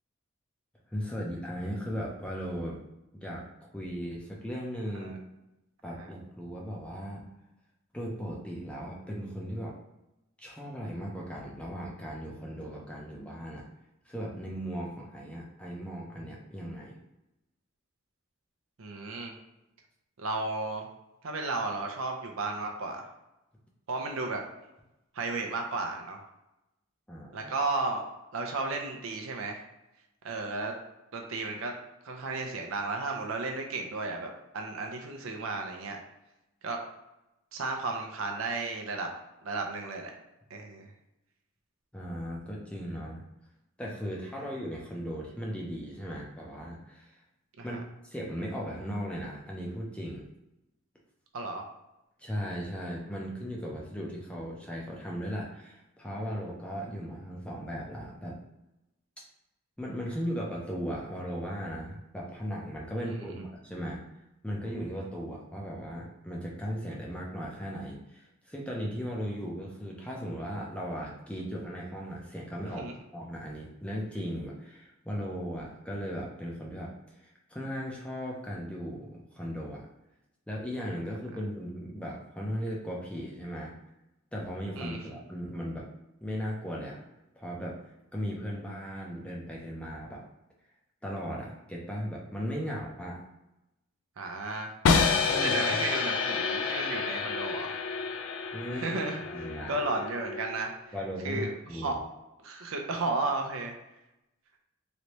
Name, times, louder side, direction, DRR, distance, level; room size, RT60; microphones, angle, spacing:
voice 1, 0.9-2.8 3.1-5.2 5.8-7.3 7.9-9.8 10.4-13.7 14.1-17.0 27.1-27.5 41.9-43.2 43.8-47.2 47.6-47.8 48.0-50.2 52.2-58.4 59.8-64.0 64.4-72.8 73.1-76.9 77.2-79.8 80.5-83.7 84.3-85.9 86.2-87.0 87.3-87.8 88.1-90.2 91.0-93.2 95.2-95.6 98.5-98.9 99.3-99.9 100.9-102.0, equal, 5° left, -3 dB, 0.5 m, -37 dB
voice 2, 18.8-19.3 20.2-20.9 21.2-23.1 23.9-24.4 25.1-26.2 27.3-28.1 28.3-29.6 30.2-30.7 31.1-31.7 32.0-36.0 36.6-36.8 37.5-39.1 39.4-40.1 40.5-40.9 47.6-47.8 51.3-51.6 63.0-63.4 72.8-72.9 84.7-85.2 94.2-94.7 95.3-97.8 98.7-100.9 101.2-102.0 102.4-103.7, right 3 dB, 65° right, 2 dB, 0.6 m, -34 dB
sound 1, 94.8-100.8, left 5 dB, 75° left, 0.3 m, -29 dB
3.2 x 2.7 x 3.0 m, 0.92 s
head